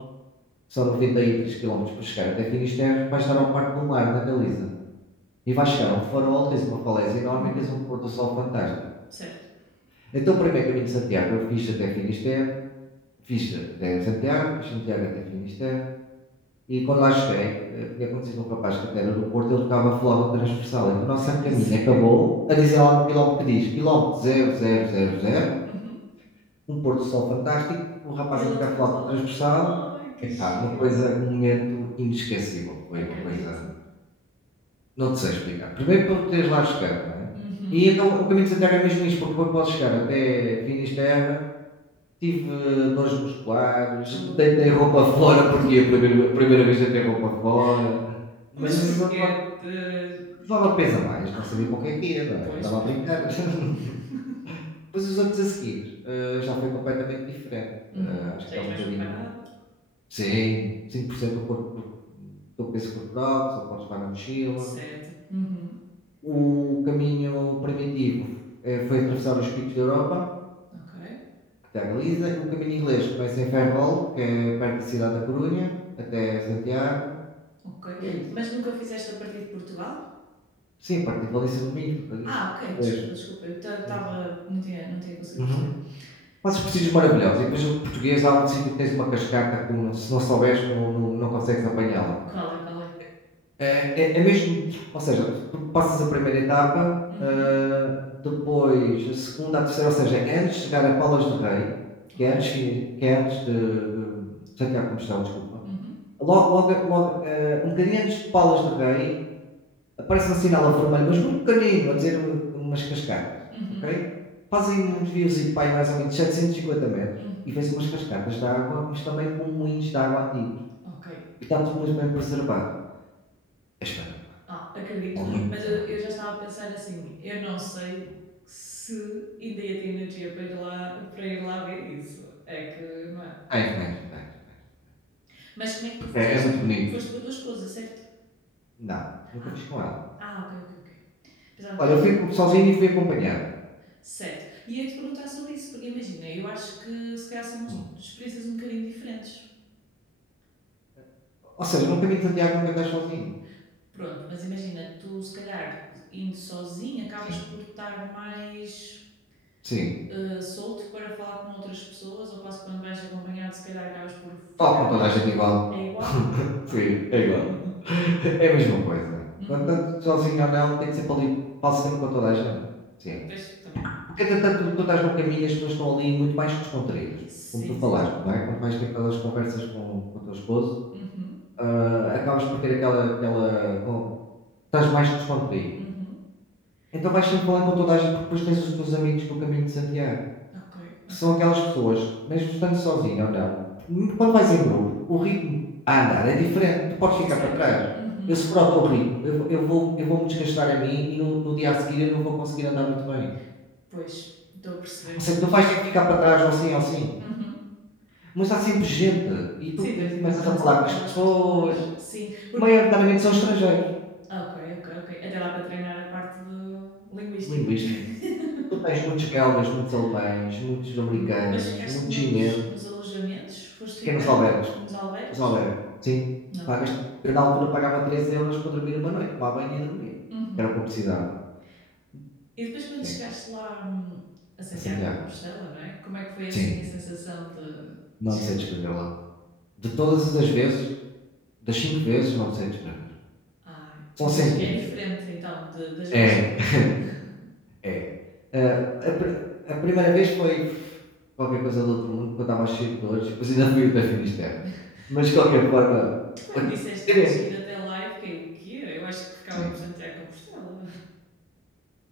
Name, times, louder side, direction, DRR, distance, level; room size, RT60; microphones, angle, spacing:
voice 1, 0.7-4.7 5.5-8.7 10.1-12.5 13.3-15.8 16.7-25.5 26.7-27.6 28.0-28.4 28.8-29.8 30.4-33.6 35.0-37.3 37.7-41.4 42.2-48.0 48.5-49.3 50.5-53.9 54.5-54.6 54.9-57.7 58.0-59.2 60.1-61.6 62.1-62.3 62.7-63.4 63.7-64.7 66.2-68.3 68.6-70.2 71.7-75.7 76.1-77.2 78.0-78.2 80.8-82.3 82.8-82.9 85.4-85.7 86.4-92.2 93.6-95.3 95.5-101.7 102.2-105.2 105.5-105.6 106.2-109.4 110.1-113.2 113.8-114.0 114.5-117.1 117.6-120.5 121.5-122.7 123.8-123.9 125.2-125.4 133.5-134.2 136.1-136.8 138.8-139.0 139.3-139.9 141.8-143.4 147.7-147.8 151.6-153.3 157.3-157.4 159.6-159.9 164.6-165.6 166.0-166.4 166.7-167.5 167.9-169.2 169.5-171.3 171.6-172.6 173.0-173.2 174.2-177.2 177.5-180.7 181.6-184.1 184.7-185.7 186.9-190.2 191.1-193.6 193.9-194.8 195.1-195.6 195.9-197.8 198.3-203.3 205.2-207.1 208.3-209.9 210.2-211.8 212.6-213.8 217.5-218.0 218.8-222.6 224.1-224.6 225.3-225.7 226.0-226.2 226.7-226.9 227.2-230.1 230.6-231.2 233.0-233.1 234.8-235.1 236.5-236.7 238.2-239.1 239.8-240.9 241.6-242.9 244.2-244.7 246.1-246.9 247.8-248.0 248.5-250.9 251.4-254.5 255.1-256.1 257.1-257.4 259.5-259.7, left 1 dB, 25° left, -3 dB, 0.5 m, -22 dB
voice 2, 3.1-3.5 7.3-7.7 9.1-9.4 21.2-22.0 22.6-22.7 25.6-26.0 28.3-29.1 29.6-31.1 32.9-33.7 37.3-37.8 44.0-44.7 45.6-45.9 47.6-47.9 48.6-50.2 51.3-52.1 52.4-53.4 53.7-54.5 57.9-59.4 64.6-65.8 70.7-71.2 77.6-80.1 82.2-86.3 92.3-93.0 97.1-97.5 102.3-102.5 105.6-106.0 113.5-113.9 114.8-114.9 117.2-117.5 120.8-121.3 124.5-128.1 128.5-133.3 135.3-136.4 136.9-137.9 139.4-139.6 140.2-141.0 141.2-142.0 143.8-149.4 153.4-153.6 153.9-159.0 160.1-164.4 164.7-165.3 165.7-166.2 166.7-167.7 168.2-168.3 169.4-169.8 173.1-173.9 177.3-177.8 178.1-178.5 180.9-181.4 185.8-186.2 186.9-187.0 190.5-191.4 197.4-197.6 197.9-198.4 203.3-203.5 203.9-204.3 204.6-205.4 205.7-205.8 207.2-207.6 208.1-208.3 209.8-212.7 214.3-218.8 219.9-220.1 220.8-225.5 226.5-226.9 230.3-230.7 231.6-231.8 232.6-234.2 234.6-238.0 238.3-238.7 243.6-247.5 254.6-255.2 256.4-261.0, right 1 dB, 35° right, -6 dB, 1.2 m, -35 dB
4.5 x 2.8 x 2.8 m, 1.1 s
head